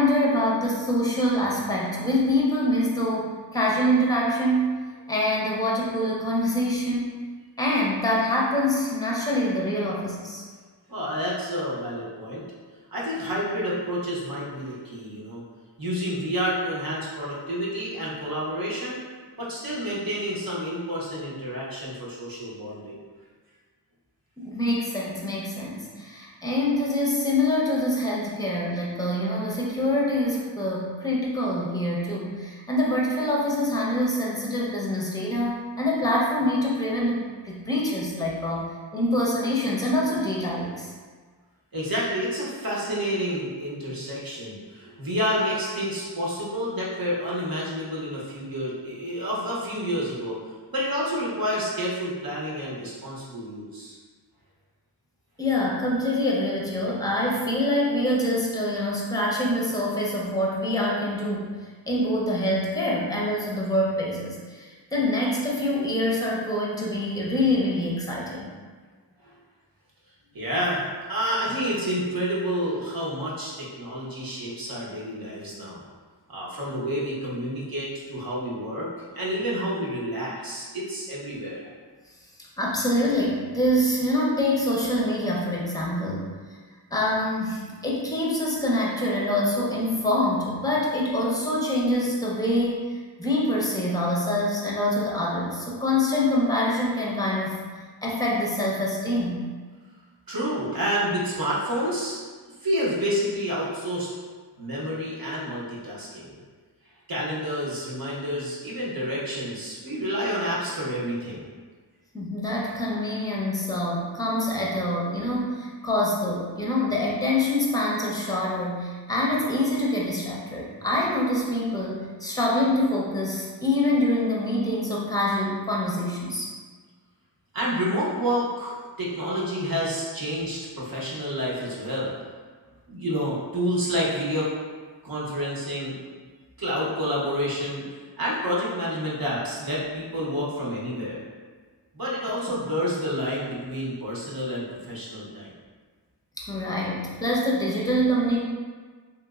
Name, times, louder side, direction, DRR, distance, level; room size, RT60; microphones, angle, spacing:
voice 1, 0.0-4.8 5.1-7.2 7.6-10.5 24.4-40.9 55.4-61.6 61.9-68.5 82.6-86.3 86.9-92.9 93.2-97.6 98.0-99.4 112.1-126.5 142.5-142.6 146.4-148.4, left 1 dB, 10° left, -4 dB, 0.7 m, -25 dB
voice 2, 10.9-12.5 12.9-15.4 15.8-19.0 19.4-22.9 41.7-50.4 50.7-54.0 69.2-69.4 70.3-70.8 71.1-75.8 76.3-78.9 79.1-81.7 100.3-102.2 102.6-104.2 104.6-106.4 107.1-111.4 127.5-132.1 132.9-134.5 135.0-136.0 136.6-141.2 141.9-145.5, equal, 50° right, -5 dB, 0.9 m, -29 dB
3.0 x 2.9 x 2.4 m, 1.5 s
wide cardioid pair, 45°, 44 cm